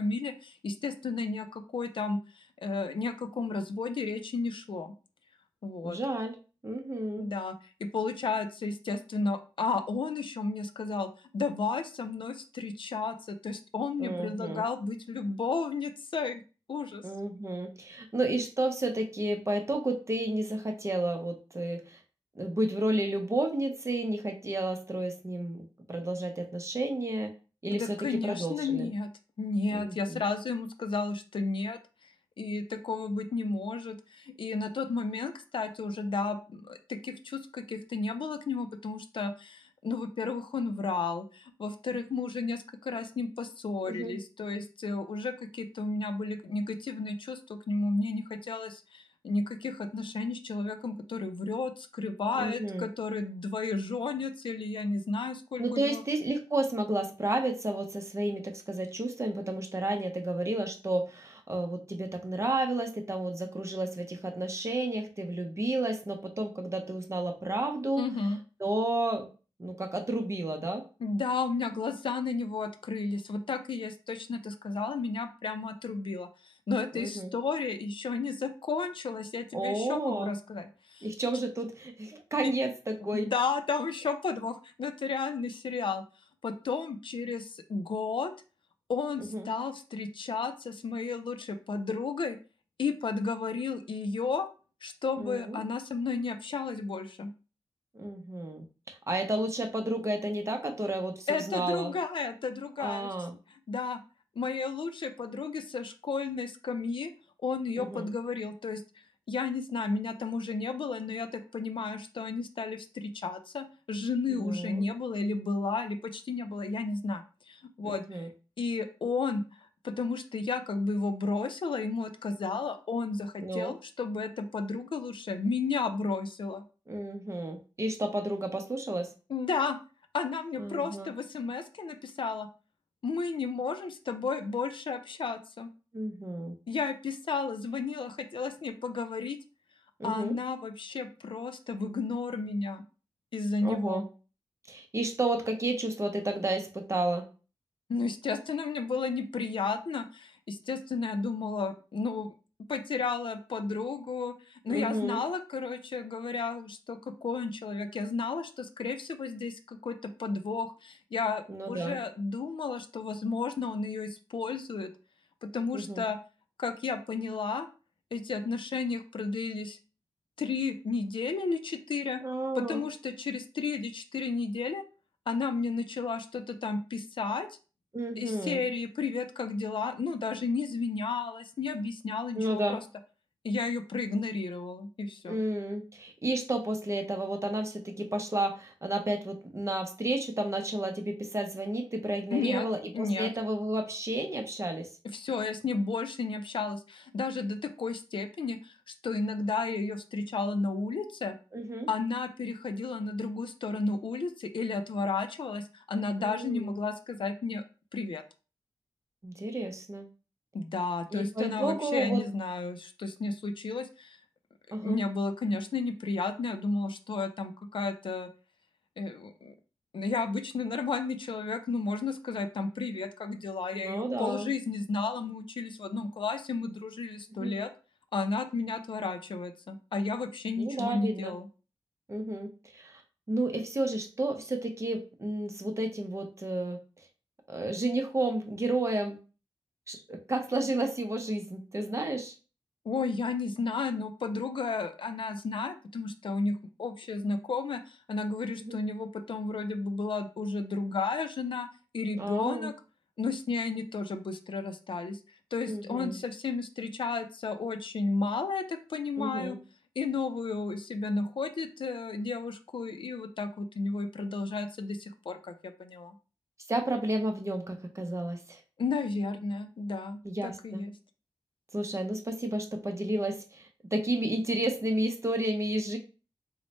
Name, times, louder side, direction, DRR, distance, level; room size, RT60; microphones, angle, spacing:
voice 1, 0.0-4.9 5.6-6.0 7.2-7.5 7.8-11.1 11.3-16.4 16.7-17.0 27.7-29.1 29.4-56.0 68.0-68.4 71.0-81.1 83.1-86.0 86.4-88.3 88.9-92.4 92.8-94.5 94.8-97.3 101.3-103.1 103.7-104.0 104.4-107.1 107.4-108.8 109.3-118.3 118.6-119.4 119.8-126.6 129.3-129.8 130.1-132.5 133.0-135.7 136.7-139.4 140.0-142.8 143.3-144.0 147.9-152.3 152.7-164.9 165.4-166.2 166.6-167.7 168.1-169.8 170.4-172.2 172.5-174.8 175.3-177.5 178.2-182.8 183.4-185.4 192.3-192.7 192.9-193.3 195.1-201.3 201.9-207.6 207.9-208.2 210.5-214.2 214.8-218.3 219.0-219.5 219.9-227.7 228.1-231.5 242.9-251.7 251.9-252.7 253.2-255.2 255.5-259.6 260.0-266.2 268.8-270.9, left 4 dB, 65° left, 9 dB, 0.4 m, -33 dB
voice 2, 5.8-6.4 6.6-7.3 14.0-14.6 17.0-22.0 22.4-27.3 27.6-28.9 29.7-30.2 43.8-44.2 52.4-52.9 55.6-68.1 68.6-69.3 69.6-70.8 76.9-77.3 79.5-80.3 81.0-83.3 89.2-89.5 95.2-95.6 97.9-101.9 102.8-103.3 107.8-108.1 114.3-114.9 117.8-118.3 123.4-123.7 126.9-129.1 130.6-131.1 135.9-136.5 140.0-140.3 143.6-144.1 144.7-147.3 154.7-155.2 161.5-162.0 165.7-166.0 172.2-172.8 177.9-178.6 182.3-182.8 185.3-194.9 201.5-201.9 206.2-206.7 209.2-210.1 211.1-212.3 214.7-215.0 223.7-224.5 227.4-227.6 230.6-231.3 232.1-233.0 233.3-236.8 237.5-239.2 239.9-242.4 248.6-248.8 252.1-252.7 255.7-256.2 259.2-259.6 266.7-268.6 270.2-270.9 271.7-276.0, right 1 dB, 35° right, 4 dB, 0.6 m, -32 dB
3.1 x 2.1 x 4.0 m, 0.35 s
wide cardioid pair, 85°, 9 cm